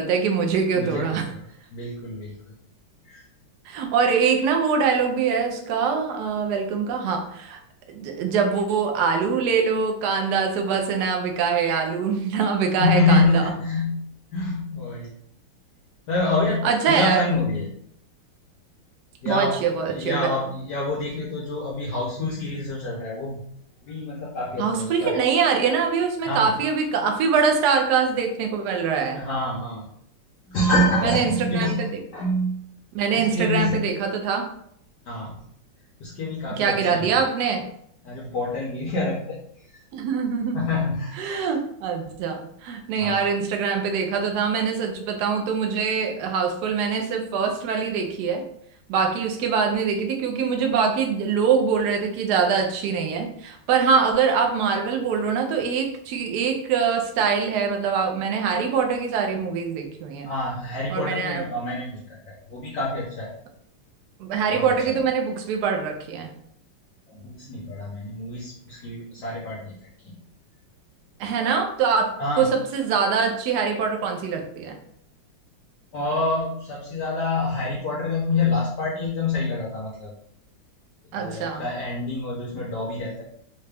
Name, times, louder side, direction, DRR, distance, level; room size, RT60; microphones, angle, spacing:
voice 1, 0.0-1.2 3.7-7.6 7.9-13.5 16.6-17.2 19.3-20.3 24.6-29.2 31.0-32.0 32.9-34.5 36.5-37.6 39.9-40.6 41.2-48.4 48.9-60.3 60.9-61.5 64.2-66.3 71.2-74.8 81.1-81.6, right 6 dB, 80° right, 3 dB, 0.9 m, -23 dB
voice 2, 0.7-1.4 1.7-2.5 3.0-3.2 12.8-14.0 14.3-15.1 16.1-17.7 19.2-23.4 23.9-25.2 26.2-26.5 29.1-29.9 30.5-31.9 32.1-32.6 33.1-33.9 35.1-35.4 36.0-37.1 38.0-39.4 40.5-41.2 43.0-43.2 60.2-63.3 64.5-64.9 67.1-69.7 72.2-72.5 75.9-80.1 81.1-83.2, left 2 dB, 70° left, -4 dB, 1.0 m, -26 dB
3.8 x 2.2 x 3.3 m, 0.69 s
omnidirectional pair, 2.4 m